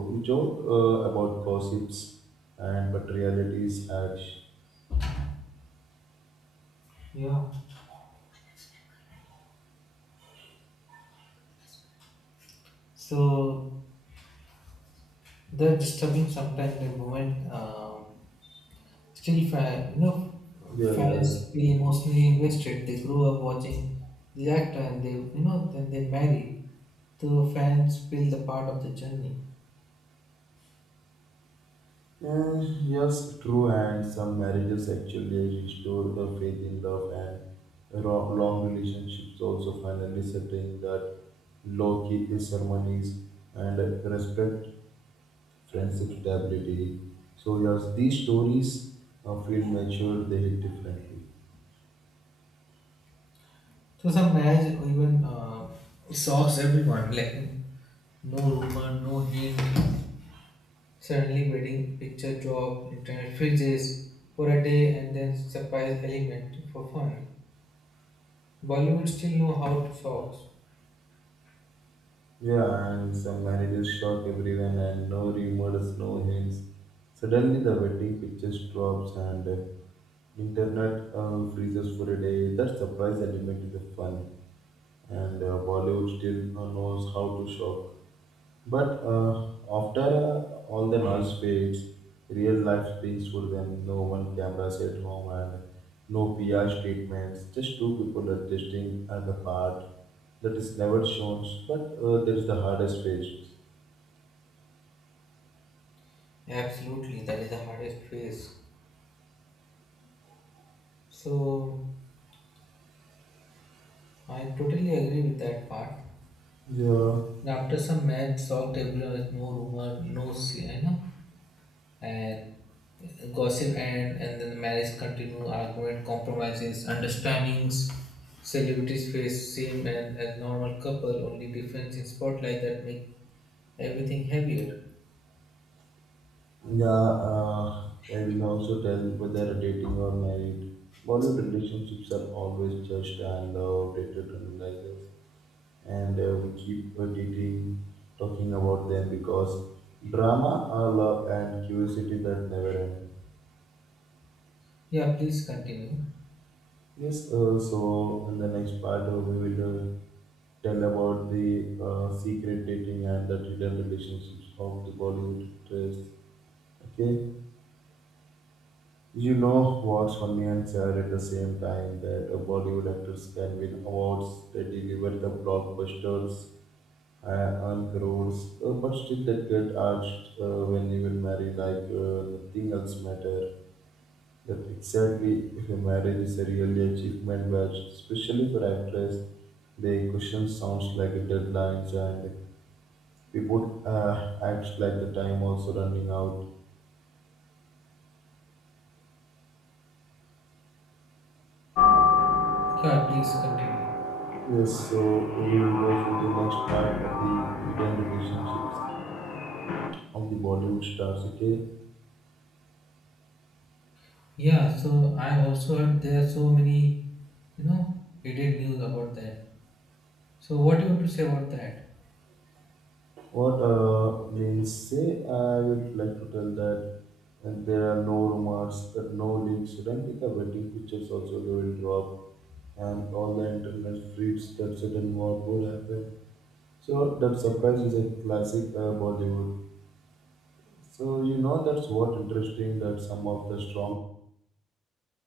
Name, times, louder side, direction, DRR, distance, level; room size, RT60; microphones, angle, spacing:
voice 1, 0.0-2.0 2.6-4.3 10.9-11.0 20.7-21.4 32.2-37.4 37.9-40.2 40.5-41.0 41.6-43.0 43.5-44.5 45.7-46.9 47.5-48.8 49.2-51.2 72.4-76.5 77.2-78.2 78.4-79.6 80.4-83.6 84.0-84.2 85.1-87.8 88.7-89.4 89.7-91.7 92.3-95.6 96.1-99.7 100.4-103.3 116.7-117.2 136.6-137.8 138.1-140.6 141.0-141.8 142.1-145.0 145.8-147.7 148.2-149.5 150.0-153.0 157.0-159.8 160.6-164.2 164.6-165.4 165.7-165.9 167.0-167.2 169.1-174.2 174.5-176.3 177.2-178.3 178.6-183.4 184.5-184.6 184.8-185.4 185.7-187.8 188.1-189.1 189.8-192.3 193.3-196.3 204.4-208.4 210.1-211.6 223.3-226.8 227.4-230.6 230.9-232.0 232.8-236.1 236.9-239.5 241.0-243.9, right 4 dB, 80° right, -1 dB, 1.7 m, -28 dB
voice 2, 4.9-5.3 7.1-7.5 13.0-13.6 15.3-18.0 19.2-20.2 20.5-23.8 24.3-26.5 27.2-29.3 54.0-55.7 56.0-57.5 58.2-60.1 61.0-63.9 64.4-67.2 68.6-70.3 106.5-108.5 111.1-111.8 114.3-115.9 117.4-121.0 122.0-122.5 123.0-128.0 128.4-133.0 133.8-134.7 138.0-138.2 139.8-139.9 154.9-156.0 202.7-203.9 214.4-217.0 217.6-217.9 218.2-219.4 220.5-221.7, equal, 50° left, 0 dB, 2.1 m, -27 dB
sound 1, 201.8-209.9, left 4 dB, 90° left, 1.2 m, -28 dB
8.7 x 6.1 x 4.0 m, 0.70 s
cardioid pair, 90°, 0 cm